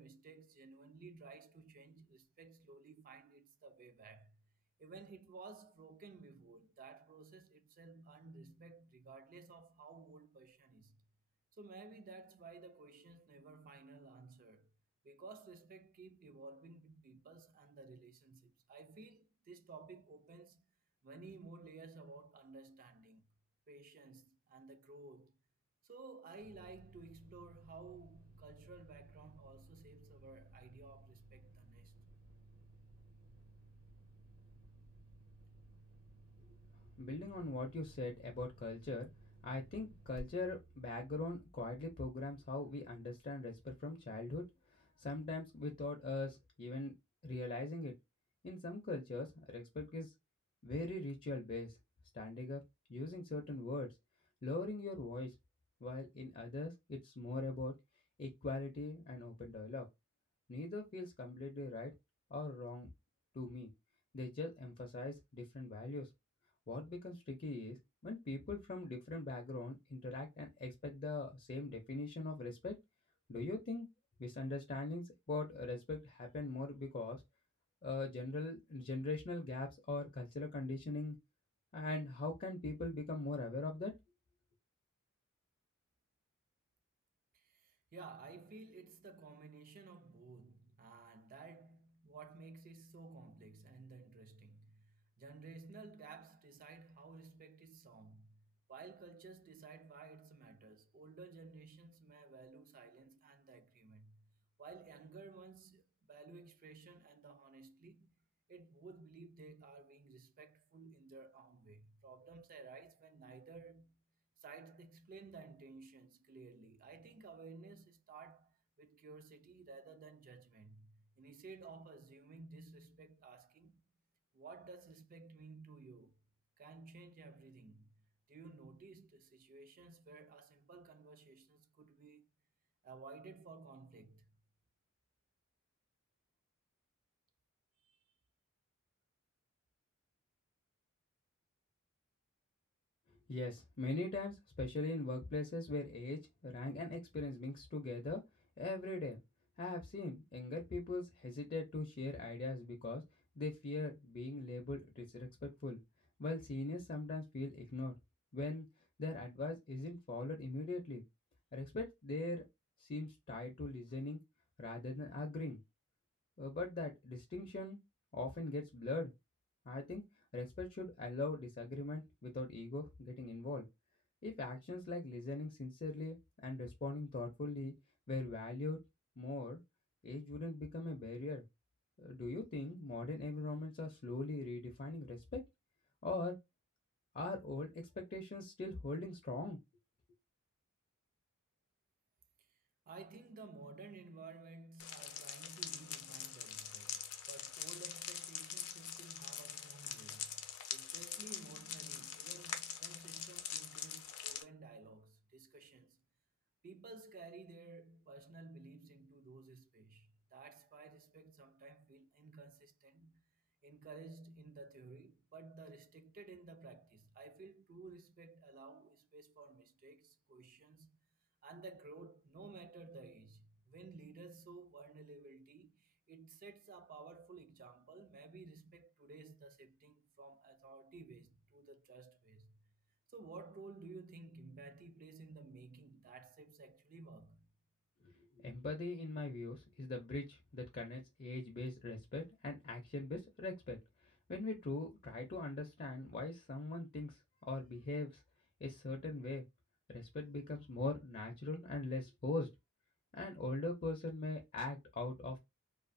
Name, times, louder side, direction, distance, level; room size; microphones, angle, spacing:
voice 1, 0.0-4.4 4.8-11.0 11.6-14.7 15.0-20.7 21.0-23.2 23.7-25.3 25.8-31.9 87.3-104.3 104.6-114.1 114.4-123.8 124.3-126.2 126.6-128.0 128.3-132.3 132.8-134.3 137.8-138.0 192.9-206.0 206.6-213.3 213.6-221.0 221.4-232.7 233.1-237.5, right 4 dB, 40° right, 0.3 m, -55 dB
sound 1, 26.4-42.8, right 1 dB, 80° right, 1.2 m, -59 dB
voice 2, 37.0-39.1 39.4-44.4 44.7-46.9 47.2-47.9 48.4-50.1 50.6-51.8 52.1-52.6 52.9-53.9 54.4-55.3 55.8-57.8 58.2-59.9 60.5-61.9 62.3-62.9 63.3-63.7 64.1-66.1 66.7-67.8 68.0-72.8 73.3-73.9 74.2-77.2 77.8-81.2 81.7-83.9 143.3-148.2 148.6-149.2 149.6-153.0 153.4-155.8 156.2-157.9 158.3-158.7 159.0-161.0 161.5-162.4 162.8-164.2 164.6-165.6 166.4-167.8 168.1-169.1 169.7-170.0 170.3-173.7 174.2-177.7 178.1-178.8 179.2-179.6 180.0-181.4 182.0-185.4 186.0-186.4 187.1-189.6 238.0-243.8 244.0-248.2 248.6-249.4 249.9-252.5 253.1-255.4, left 2 dB, 40° left, 0.4 m, -42 dB
sound 2, 194.8-204.4, left 9 dB, 90° left, 0.5 m, -44 dB
2.4 x 2.3 x 2.5 m
head